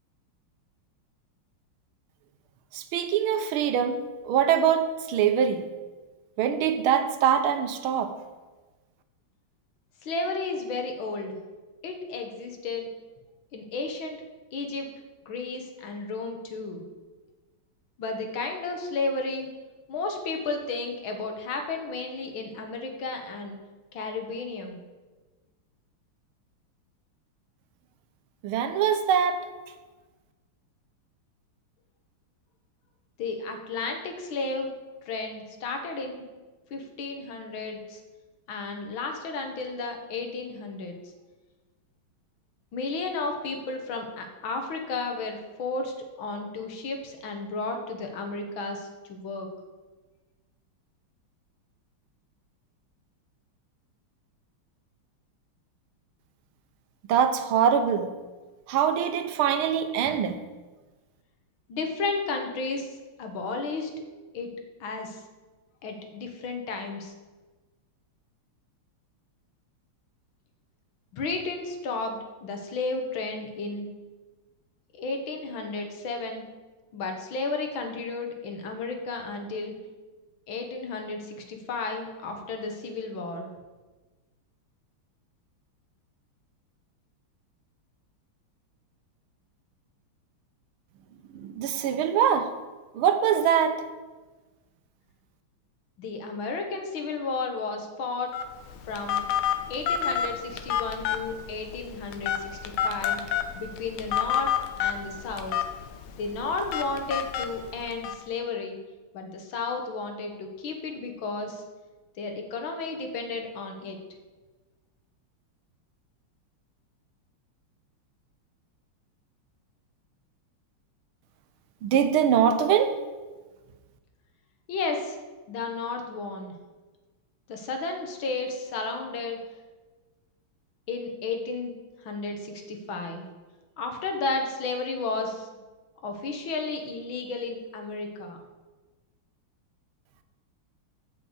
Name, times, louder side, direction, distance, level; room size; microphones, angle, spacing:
voice 1, 2.7-5.7 6.4-8.2 28.4-29.5 57.1-58.1 58.7-60.4 91.3-92.5 92.9-93.8 121.8-123.0, right 8 dB, 80° right, 1.6 m, -23 dB
voice 2, 10.0-11.4 11.8-12.9 13.5-14.2 14.5-14.9 15.3-16.8 18.0-19.5 19.9-23.6 23.9-24.8 33.2-34.7 35.1-36.2 36.7-38.0 38.5-41.0 42.7-49.5 61.7-64.5 64.8-65.2 65.8-67.1 71.1-73.9 75.0-76.4 76.9-79.7 80.5-83.5 96.0-98.3 98.9-99.2 99.7-103.2 103.5-104.5 104.8-105.5 106.2-108.8 109.1-111.6 112.2-114.0 124.7-125.2 125.5-126.5 127.5-129.4 130.9-131.7 132.0-133.3 133.8-135.5 136.0-138.4, left 3 dB, 70° left, 2.0 m, -33 dB
Telephone, 98.3-108.1, left 9 dB, 85° left, 1.6 m, -30 dB
9.2 x 5.6 x 7.8 m
omnidirectional pair, 2.3 m